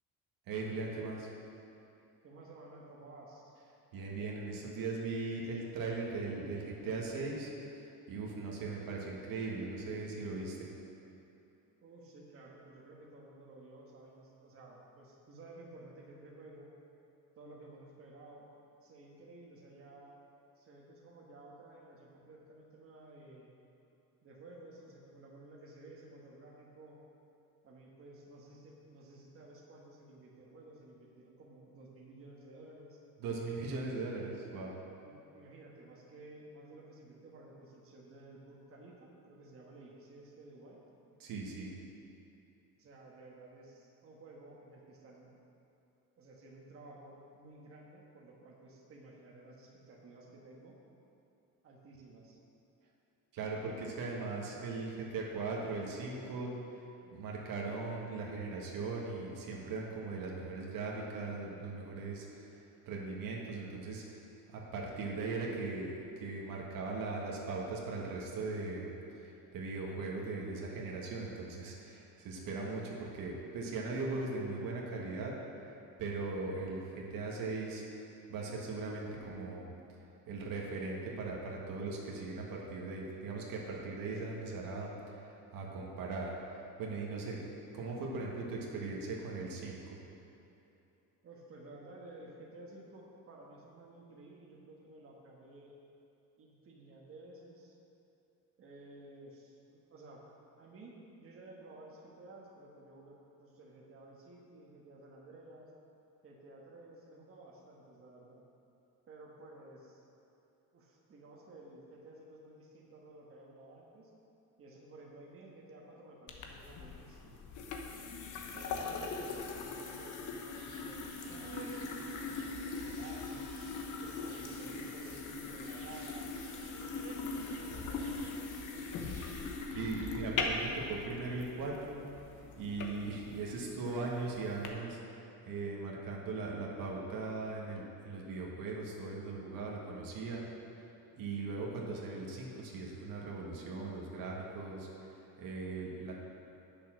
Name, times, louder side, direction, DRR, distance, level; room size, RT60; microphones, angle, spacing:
voice 1, 0.5-1.3 3.9-7.5 8.1-10.7 33.2-34.7 41.2-41.8 53.3-56.5 57.1-62.5 62.8-64.2 64.5-68.9 69.2-75.3 76.0-77.8 78.3-79.7 80.3-86.3 86.8-87.4 87.7-90.0 129.7-132.0 132.6-140.4 141.1-146.1, right 3 dB, 70° right, -2 dB, 1.7 m, -39 dB
voice 2, 2.2-3.5 11.8-16.7 17.4-18.5 18.8-20.1 20.6-23.5 24.2-27.0 27.6-33.0 33.6-34.0 35.0-40.8 42.8-45.3 46.2-50.8 51.6-52.4 91.2-95.7 96.4-97.8 98.6-100.2 100.6-105.7 106.2-108.4 109.1-110.0 110.7-114.1 114.6-117.5 118.5-123.5 124.0-126.3 126.6-128.4, right 2 dB, 40° right, -3 dB, 1.5 m, -54 dB
sound 1, 116.3-134.7, left 4 dB, 60° left, 1.1 m, -41 dB
Insect, 120.5-130.3, right 4 dB, 90° right, 1.2 m, -54 dB
8.4 x 6.9 x 6.2 m, 2.9 s
cardioid pair, 130°, 35 cm